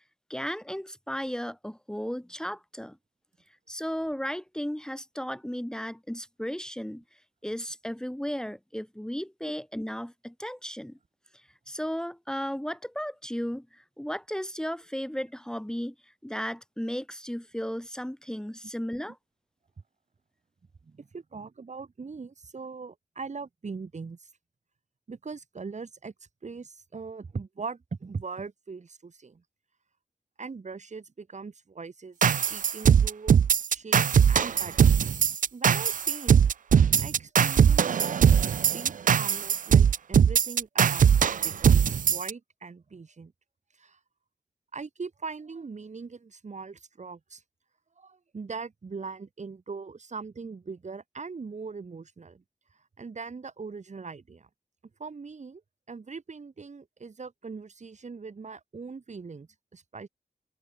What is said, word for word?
can inspire a whole chapter. So, writing has taught me that inspiration is everywhere if we pay enough attention. So, uh, what about you? What is your favorite hobby that makes you feel something similar? If you talk about me, so I love paintings because colors express uh, what word feels to say, and brushes becomes voices speaking through shapes and patterns. When I paint, I experience deep calmness, like everything around me becomes quiet and patient. I keep finding meaning in small strokes that blend into something bigger and more emotional and than the original idea. For me, every painting is a conversation with my own feelings,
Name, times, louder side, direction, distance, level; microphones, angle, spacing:
voice 1, 0.3-3.0 3.7-7.0 7.4-11.0 11.7-15.9 16.2-19.2, equal, 5° left, 2.0 m, -35 dB
voice 2, 20.8-24.2 25.1-26.1 26.4-29.4 30.4-32.2 32.5-33.4 33.7-35.1 35.5-36.4 37.0-41.8 42.1-43.3 43.8-44.0 44.7-47.4 48.0-52.4 53.0-54.5 55.0-55.6 55.9-60.1, right 4 dB, 60° right, 7.6 m, -40 dB
sound 1, 32.2-42.3, right 7 dB, 75° right, 0.5 m, -21 dB
wide cardioid pair, 100°, 14 cm